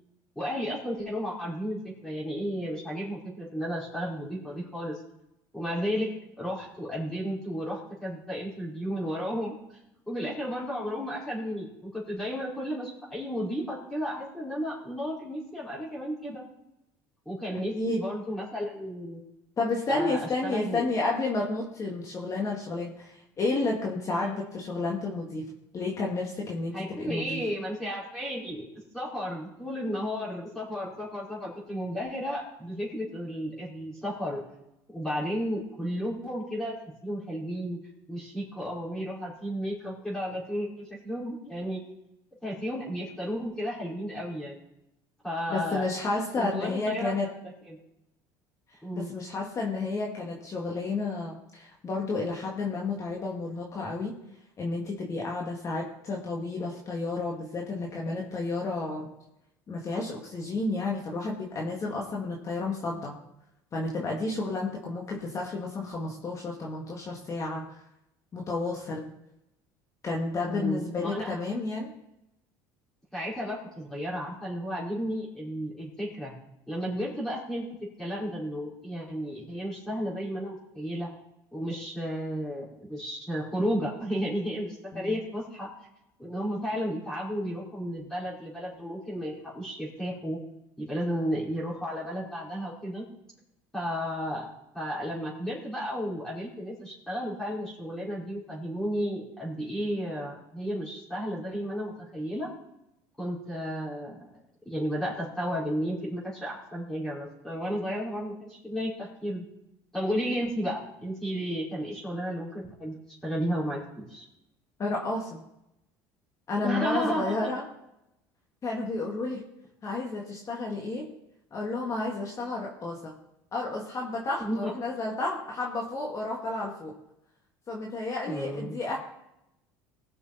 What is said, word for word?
واهلي اصلا كانوا معارضين الفكره، يعني ايه مش عاجبهم فكره ان انا اشتغل مضيفه دي خالص. ومع ذلك رحت وقدمت ورحت كذا انترفيو من وراهم، وفي الاخر برضه عمرهم ما اخدوني. وكنت دايما كل ما اشوف اي مضيفه كده احس ان انا الله كان نفسي ابقى انا كمان كده. وكان نفسي اكيد. برضه مثلا طب استني آه، استني اشتغل. استني قبل ما تنطي من شغلانه لشغلانه، ايه اللي كنت عاجبك في شغلانه المضيفه؟ ليه كان نفسك ان انت تبقي هيكون مضيفه؟ ايه؟ ما انت عارفاني، السفر طول النهار، سفر سفر سفر. كنت منبهرة بفكرة ال- السفر. وبعدين كلهم كده تحسيهم حلوين وشيك وأوامير وحاطين ميك اب كده على طول شكلهم يعني. تحسيهم بيختاروهم كده حلوين قوي يعني. بس مش حاسه فكنت ان وانا هي صغيرة كانت حاسة كده. أمم. بس مش حاسة ان هي كانت شغلانة برضو الى حد ما متعبة ومرهقة قوي، ان انت تبقي قاعدة ساعات طويلة في طيارة، بالذات ان كمان الطيارة ما فيهاش اكسجين يعني، فالواحد بيبقى نازل اصلا من الطيارة مصدع. فان تبقى دي شغلانتك وممكن تسافري مثلا خمستاشر تمنتاشر ساعة متواصل، كان ده أمم. بالنسبة ما لك أنا تمام يعني؟ ساعتها بقى كنت صغيرة، عارفة اللي هو عاجبني ال- الفكرة. لما كبرت بقى فهمت الكلام ده، انه يعني هي مش سهلة زي ما انا متخيلة. ومش آه، مش خروجة يعني هي مش سفرية مم. فسحة. وان هم فعلا بيتعبوا ويروحوا من البلد لبلد وممكن ما يلحقوش يرتاحوا، يبقى لازم يروحوا على بلد بعدها وكده. ف... فلما كبرت بقى وقابلت ناس اشتغلوا فعلا الشغلانة دي وفهموني قد ايه هي مش سهلة زي ما انا متخيلة، كنت آه، يعني بدأت استوعب ان يمكن ما كانتش احسن حاجة. بس وانا صغيرة طبعا ما كانش في دماغي التفكير ده. طب قولي لي انتي بقى، انتي كان ايه الشغلانة اللي ممكن تحبي تشتغليها وما عرفتيش؟ رقاصة. انا من وانا صغيرة كانوا بيقولوا لي عايزة تشتغلي ايه؟ اقول لهم عايزة اشتغل رقاصة، ارقص حبة تحت واروح نازلة تحت، حبة فوق واروح طالعة لفوق. فمتهيألي مم. دي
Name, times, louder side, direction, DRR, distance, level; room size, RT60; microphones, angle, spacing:
voice 1, 0.3-5.0 5.5-6.1 6.4-9.5 10.1-16.4 17.2-19.2 19.9-20.8 24.1-24.4 26.7-28.7 28.9-34.4 34.9-36.7 37.0-37.8 38.1-41.8 42.4-44.6 45.2-45.9 46.4-47.2 47.7-47.8 48.8-49.1 70.4-71.3 73.1-76.3 76.7-77.7 78.0-81.1 81.5-85.7 86.2-90.4 90.8-93.1 93.7-102.5 103.2-104.3 104.6-109.4 109.9-112.9 113.2-114.3 116.6-117.5 124.4-124.7 128.3-128.8, equal, 5° left, -6 dB, 4.8 m, -33 dB
voice 2, 17.7-18.1 19.6-27.4 45.5-47.3 48.7-54.1 54.6-59.1 59.7-63.2 63.7-67.8 68.3-69.1 70.0-71.9 84.9-85.2 114.8-115.4 116.5-117.6 118.6-119.5 119.8-121.1 121.5-123.1 123.5-126.9 127.7-129.0, left 3 dB, 35° left, -1 dB, 2.2 m, -31 dB
19.5 x 6.9 x 4.3 m, 0.85 s
supercardioid pair, 105°, 10 cm